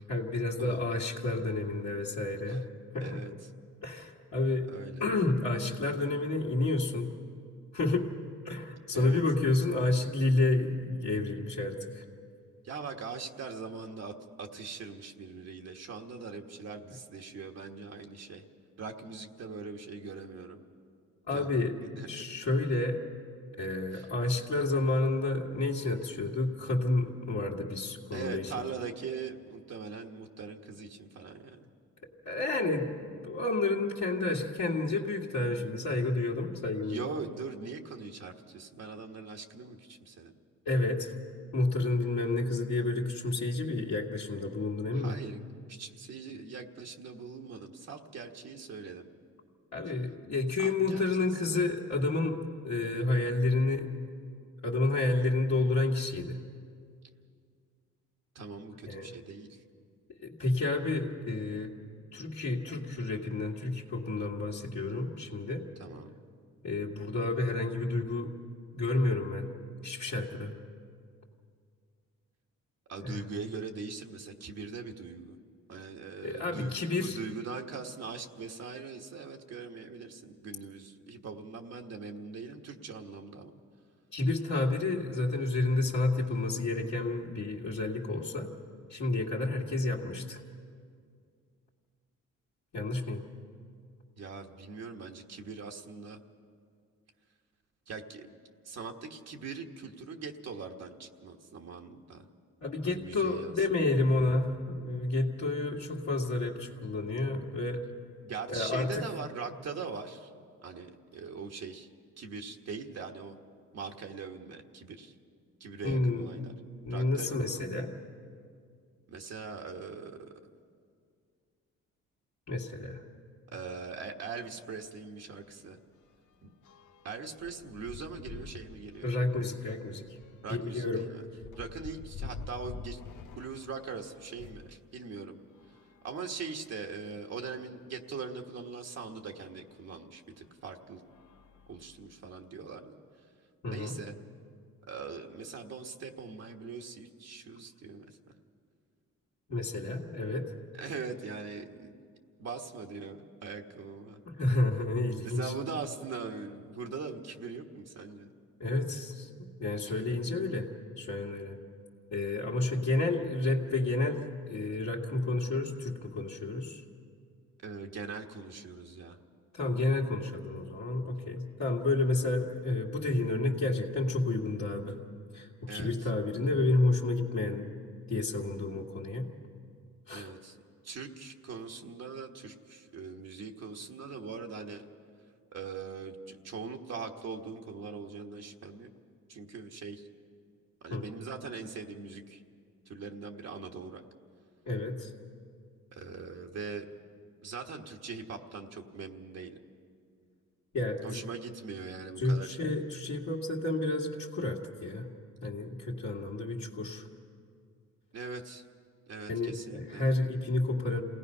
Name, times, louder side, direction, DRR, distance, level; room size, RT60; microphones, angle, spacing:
voice 1, 0.1-2.7 2.9-3.2 3.8-4.7 5.0-7.1 7.7-8.1 8.4-12.0 21.3-21.7 22.1-23.0 23.6-28.6 32.3-37.0 40.7-41.1 41.5-45.2 49.7-52.4 52.6-53.9 54.6-56.4 58.9-59.1 60.2-61.7 62.1-65.6 66.6-68.3 68.7-69.5 69.8-70.5 73.0-73.2 76.2-77.2 84.1-88.5 88.9-90.4 92.7-93.2 102.6-107.8 108.5-109.0 115.8-116.3 116.8-117.9 122.5-123.0 129.0-130.0 130.5-131.0 143.6-144.0 149.5-150.5 154.3-155.5 158.6-160.7 161.0-161.6 162.1-166.8 169.5-175.0 175.3-177.7 178.1-179.3 180.1-180.3 190.9-191.0 194.7-195.1 200.7-201.2 202.2-205.1 205.4-207.1 209.3-211.0, left 2 dB, 65° left, -5 dB, 1.9 m, -30 dB
voice 2, 0.6-1.0 2.5-2.6 3.0-3.3 4.7-5.0 8.9-9.2 12.6-18.4 18.8-20.6 21.3-21.6 22.0-22.2 23.9-24.1 28.1-31.7 36.9-40.3 44.9-45.4 45.7-49.1 50.6-51.6 58.3-59.6 65.8-66.1 72.9-75.4 75.7-83.5 94.2-96.2 97.9-98.3 98.6-102.2 102.8-103.9 108.2-110.3 110.6-111.9 112.2-113.4 113.7-115.1 115.6-116.5 116.9-117.6 119.1-120.3 123.5-125.8 126.4-126.5 127.0-129.1 130.4-131.2 131.5-133.0 133.3-135.4 136.0-141.0 141.7-143.0 143.7-144.1 144.9-148.2 150.7-152.0 152.4-154.2 155.2-158.3 159.8-160.0 167.6-169.2 175.7-176.1 180.1-180.6 180.8-184.8 185.5-188.9 189.3-190.1 190.8-192.4 192.9-194.0 195.9-196.9 197.4-199.6 201.0-202.6 208.1-208.6 209.1-210.0, right 5 dB, 60° right, 3 dB, 1.3 m, -41 dB
sound 1, 124.8-124.9 125.3-134.7 135.5-136.8 137.5-137.6 137.8-137.9 139.6-139.8 140.4-140.6 141.0-142.3, left 5 dB, 85° left, 0.9 m, -48 dB
27.5 x 17.5 x 5.5 m, 2.2 s
cardioid pair, 90°, 30 cm